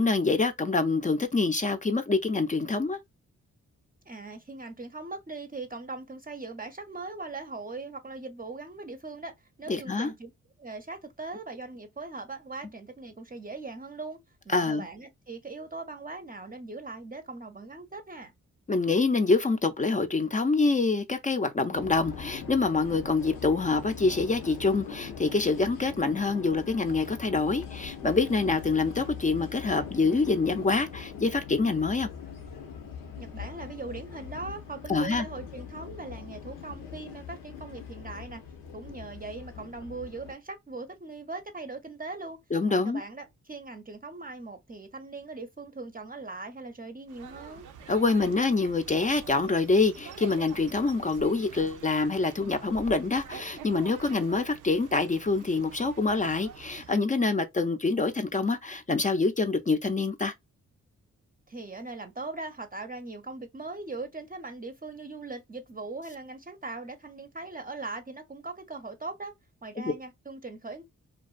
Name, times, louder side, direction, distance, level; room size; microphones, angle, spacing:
voice 1, 0.0-3.0 9.7-10.1 14.5-14.9 18.7-32.1 34.9-35.2 42.5-43.0 47.9-60.3 69.8-69.9, left 3 dB, 25° left, 0.5 m, -26 dB
voice 2, 4.1-10.3 10.6-14.2 14.4-18.3 33.2-38.4 38.7-42.4 42.7-47.6 61.5-69.3 69.6-70.8, right 3 dB, 25° right, 0.6 m, -40 dB
sound 1, 21.7-40.3, left 7 dB, 85° left, 0.6 m, -42 dB
sound 2, 47.1-56.9, right 7 dB, 70° right, 0.5 m, -46 dB
2.4 x 2.3 x 2.4 m
supercardioid pair, 45°, 32 cm